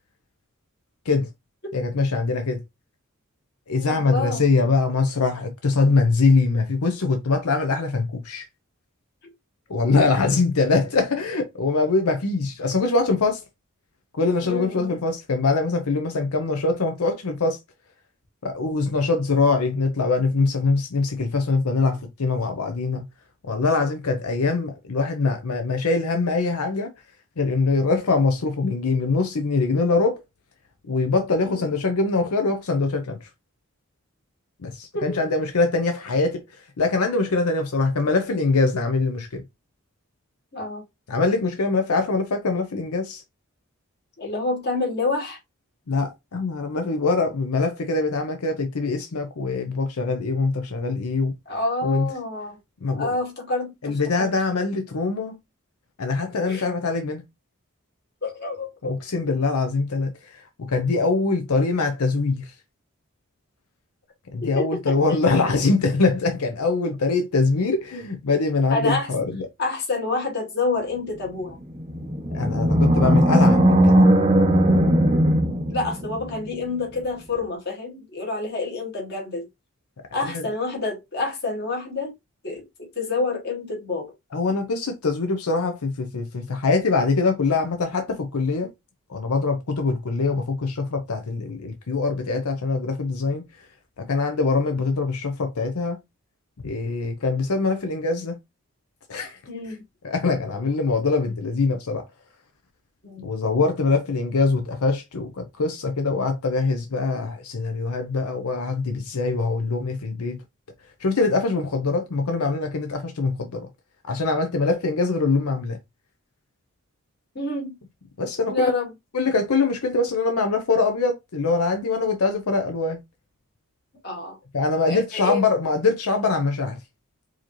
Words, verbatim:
كده. هي كانت ماشيه عندنا كده. اذاعه الله. مدرسيه بقى، مسرح، اقتصاد منزلي، ما في. بص كنت بطلع اعمل احلى فنكوش، والله العظيم ثلاثه. وما ما فيش، اصلا ما كنتش بقعد في الفصل. كل نشاط ما كنتش بقعد في مم. الفصل. كان معانا مثلا في اليوم مثلا كام نشاط، فما بتقعدش في الفصل. ونشاط زراعي، بنطلع بقى نمسك نمسك نمسك الفاس ونفضل نلعب في الطينة مع بعضينا. والله العظيم كانت أيام الواحد ما, ما, ما شايل هم أي حاجة غير إنه يرفع مصروفه من جيب من نص جنيه لجنيه إلا ربع، ويبطل ياخد سندوتشات جبنة وخيار وياخد سندوتشات لانشو. بس ما كانش عندي مشكلة تانية في حياتي. لا كان عندي مشكلة تانية بصراحة، كان ملف الإنجاز ده عامل لي مشكلة. اه. عمل لك مشكلة ملف؟ عارفة ملف، فاكرة ملف الإنجاز؟ اللي هو بتعمل لوح. لا انا لما في ورق ملف كده بيتعمل كده، بتكتبي اسمك وباباك شغال ايه وانت شغال ايه و... وانت اه. ما بق- اه، افتكرت البتاع ده افتكرت. عمل لي تروما. انا حتى انا مش عارف اتعالج منها، اقسم بالله العظيم تلات. وكانت دي اول طريقه مع التزوير. كانت دي اول طريقه والله العظيم تلاتة، كان اول طريقه تزوير بادئ من عند انا احسن الحوار ده. احسن واحده تزور قيمه ابوها. انا انا كنت بعمل العب من كده. لا، اصل بابا كان ليه امضه كده فورمه، فاهم؟ يقولوا عليها ايه الامضه الجامده دي. احسن واحده احسن واحده ت- ت- تزور قيمه بابا. هو انا قصه تزويري بصراحه في في في في في حياتي بعد كده كلها عامه، حتى في الكليه وانا بضرب كتب الكليه وبفك الشفره بتاعت الكيو ار بتاعتها عشان انا جرافيك ديزاين. فكان عندي برامج بتضرب الشفره بتاعتها. إيه كان بسبب ملف الانجاز ده. مم. انا كان عامل لي معضله بنت لذينه بصراحه. مم. وزورت ملف الانجاز واتقفشت، وكانت قصه كده، وقعدت اجهز بقى سيناريوهات بقى وهكدب ازاي وهقول لهم ايه في البيت. شفت اللي اتقفش بمخدرات؟ هم كانوا بيعملوا لك اني اتقفشت بمخدرات عشان عملت ملف انجاز غير اللي هم عاملاه. مم. بس انا يا كل رب. كل كانت كل مشكلتي بس ان انا عاملاه في ورق ابيض اللي هو العادي، وانا كنت عايزه في ورق الوان. اه. فانا ما إيه- قدرتش اعبر إيه. ما قدرتش اعبر عن مشاعري.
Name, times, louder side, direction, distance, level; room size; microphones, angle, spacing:
voice 1, 1.7-2.6 3.7-8.4 9.7-13.4 14.1-17.6 18.4-23.0 23.5-26.9 27.4-30.2 30.9-33.3 34.6-36.4 36.8-39.4 41.1-43.2 45.9-51.3 51.8-52.1 52.8-53.1 53.8-55.4 56.0-57.2 58.8-62.5 64.3-69.5 72.3-74.0 80.3-80.4 84.3-88.7 89.1-93.4 94.0-96.0 96.6-98.4 99.1-99.4 100.0-102.0 103.2-110.4 111.0-113.7 114.1-115.8 118.2-118.7 119.1-123.0 124.5-126.8, left 3 dB, 85° left, 0.7 m, -23 dB
voice 2, 3.8-4.4 14.4-14.9 31.4-31.7 34.9-35.3 40.5-40.8 44.2-45.4 51.5-52.6 53.0-54.3 56.5-56.7 58.2-58.9 64.4-64.9 68.7-69.1 69.6-71.6 75.7-79.5 80.1-82.1 82.4-82.6 83.0-84.1 99.5-99.8 103.0-103.3 117.4-117.8 118.5-118.9 124.0-124.4 124.9-125.4, left 3 dB, 45° left, 1.8 m, -28 dB
Animal, 71.8-76.3, right 1 dB, 25° right, 0.7 m, -18 dB
4.8 x 2.8 x 3.0 m
head